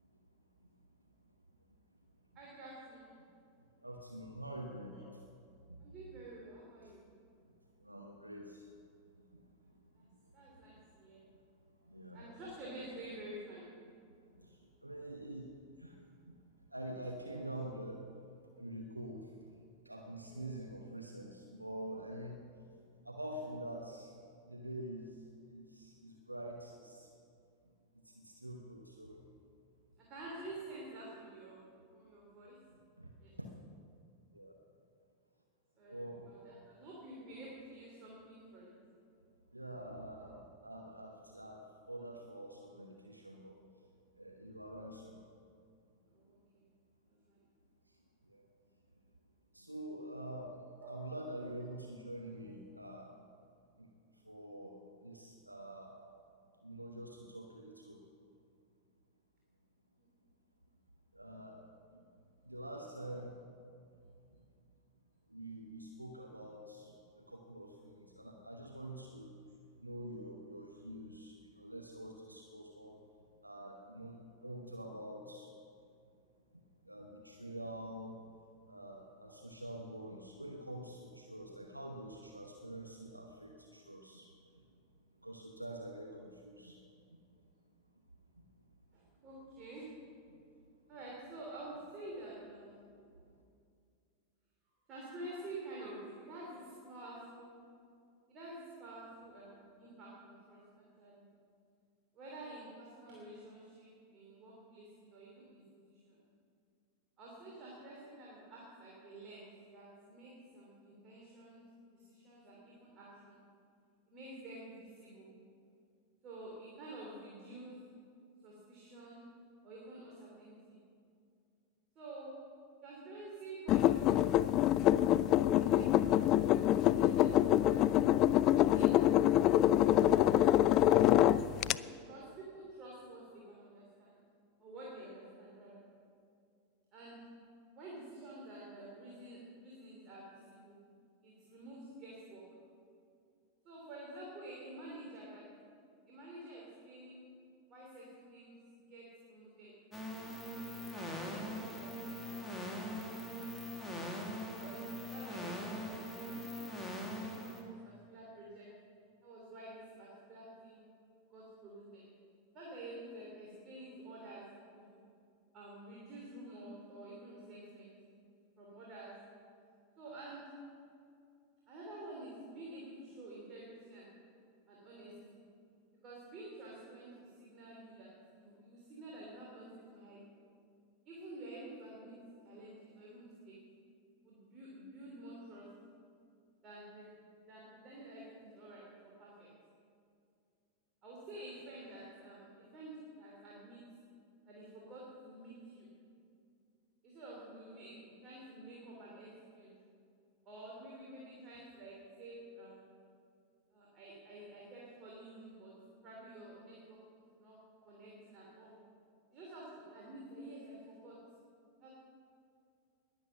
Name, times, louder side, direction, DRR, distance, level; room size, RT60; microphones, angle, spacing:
voice 1, 2.4-3.2 4.9-5.1 5.8-7.0 10.0-10.1 10.3-11.2 12.1-13.7 17.3-17.4 20.2-20.6 30.0-31.6 31.9-32.6 33.2-33.3 35.8-38.7 40.2-40.4 46.1-46.6 47.1-47.4 50.8-50.9 56.0-56.1 60.0-60.1 74.0-74.1 88.9-89.9 90.9-92.9 94.9-97.6 98.3-101.3 102.1-105.6 105.9-106.2 107.2-111.6 111.9-113.4 114.1-115.3 116.2-117.8 118.4-119.2 119.6-120.8 122.0-122.3 122.8-124.4 125.5-127.9 128.7-129.0 129.5-130.5 131.9-134.2 134.6-135.8 136.9-137.2 137.7-140.8 141.2-142.4 143.6-145.5 146.1-147.2 147.7-148.6 148.9-149.7 150.7-151.9 152.2-153.0 153.9-154.1 154.6-154.8 155.1-156.7 157.0-158.7 159.2-160.9 161.3-162.1 162.5-164.4 164.7-164.8 165.5-167.9 168.6-169.1 170.0-170.5 171.7-174.1 174.7-175.4 176.0-180.2 181.1-182.2 182.4-183.5 184.2-185.7 186.6-187.1 187.4-189.5 191.0-193.8 194.5-195.9 197.0-199.8 200.4-202.8 203.7-205.7 206.0-208.8 209.3-211.2 211.8-211.9, right 1 dB, 35° right, -4 dB, 3.5 m, -50 dB
voice 2, 3.8-4.9 5.7-5.8 7.4-8.7 9.3-10.9 11.8-12.3 14.3-16.4 16.7-18.0 18.5-22.4 23.0-24.2 24.5-27.1 28.0-29.2 33.0-33.5 34.3-34.5 35.9-36.6 39.5-43.6 44.2-45.2 48.3-48.4 49.5-50.6 50.9-53.1 53.8-53.9 54.1-56.0 56.6-58.0 61.1-61.6 61.9-62.1 62.4-63.4 64.3-64.4 65.3-69.3 69.8-73.0 73.4-75.5 76.5-78.3 78.7-84.3 84.5-84.7 85.2-86.8 87.1-87.2 88.3-88.4, right 1 dB, 85° right, 1 dB, 1.0 m, -47 dB
sound 1, 123.7-131.7, left 13 dB, 35° left, 0.3 m, -26 dB
sound 2, 149.9-157.6, equal, 5° left, 2.3 m, -42 dB
21.0 x 8.5 x 5.9 m, 2.4 s
figure-of-eight pair, 90°, 0 cm